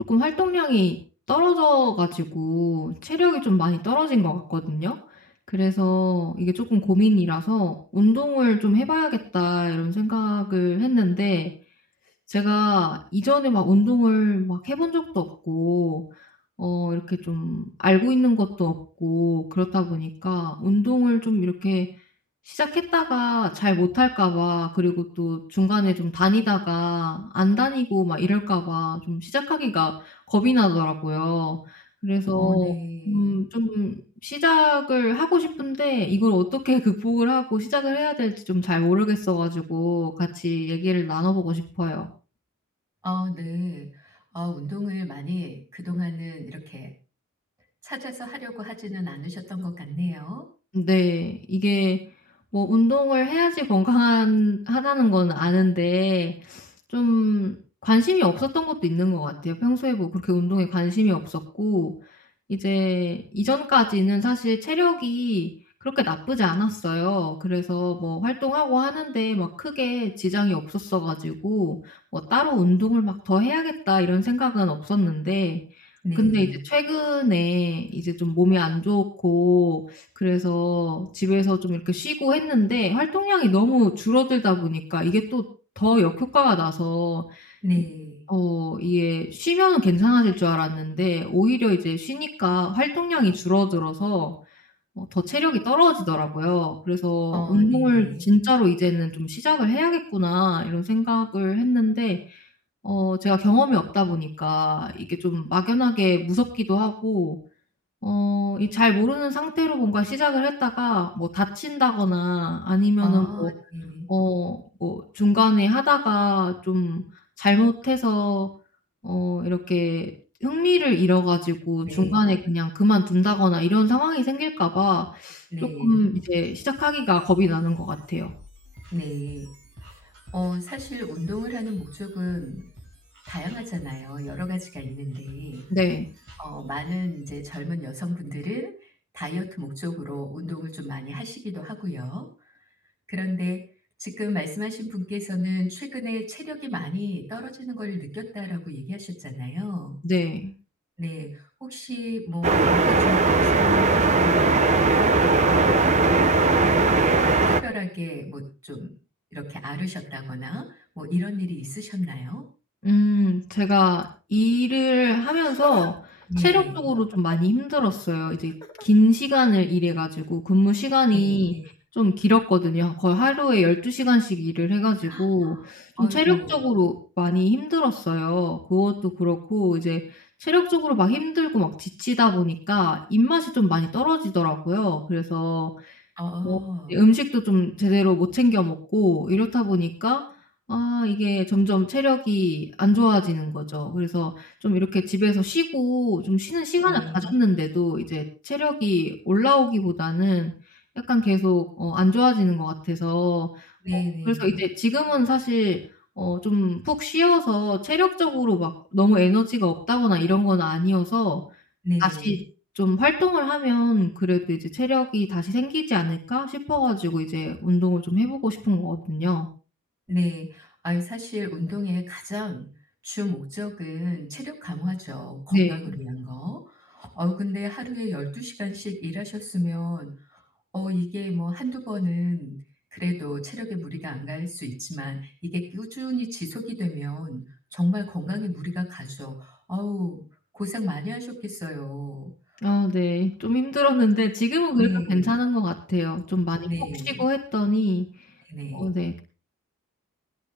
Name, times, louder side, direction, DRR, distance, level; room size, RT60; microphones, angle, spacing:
voice 1, 0.1-1.0 1.3-4.9 5.5-11.5 12.3-16.0 16.6-18.7 19.0-21.9 22.5-32.7 33.0-42.1 50.7-52.0 52.5-57.6 57.8-61.9 62.5-65.5 65.9-75.9 76.2-85.4 85.8-87.5 88.3-94.3 95.0-102.4 102.8-107.4 108.0-113.5 114.1-117.0 117.4-118.5 119.0-120.1 120.4-125.4 125.8-128.3 135.7-136.0 150.0-150.5 162.8-168.5 168.8-171.5 171.9-186.0 186.4-186.6 186.9-190.2 190.7-200.5 201.1-203.7 203.9-205.8 206.2-211.4 212.0-212.4 212.7-219.5 225.5-226.0 242.6-246.7 247.0-248.1 248.7-249.2, left 2 dB, 35° left, 1 dB, 1.7 m, -22 dB
voice 2, 32.4-33.4 43.0-46.9 47.8-50.5 76.0-76.6 87.6-88.2 97.3-98.2 113.0-114.1 121.8-122.4 125.5-126.1 128.9-129.5 130.3-132.7 133.3-135.7 136.4-138.7 139.1-142.3 143.1-143.6 144.0-150.0 151.0-155.8 156.4-156.7 157.5-158.9 159.3-162.5 166.3-166.9 171.1-171.6 175.0-175.6 176.0-176.5 186.2-187.0 196.8-197.4 203.8-204.6 211.8-212.4 220.1-222.7 223.0-230.4 230.7-232.6 232.9-237.4 237.7-240.2 240.5-242.3 244.8-245.2 246.6-247.3 248.5-248.9, left 1 dB, 15° right, 3 dB, 5.4 m, -31 dB
sound 1, 126.2-137.6, equal, 55° right, 5.7 m, -48 dB
sound 2, 152.4-157.6, right 3 dB, 30° right, 0.9 m, -19 dB
Laughter, 165.1-165.9 166.2-167.6 168.5-168.9 170.2-170.3 171.3-171.4, left 3 dB, 15° left, 2.7 m, -36 dB
19.5 x 12.0 x 3.5 m, 0.34 s
head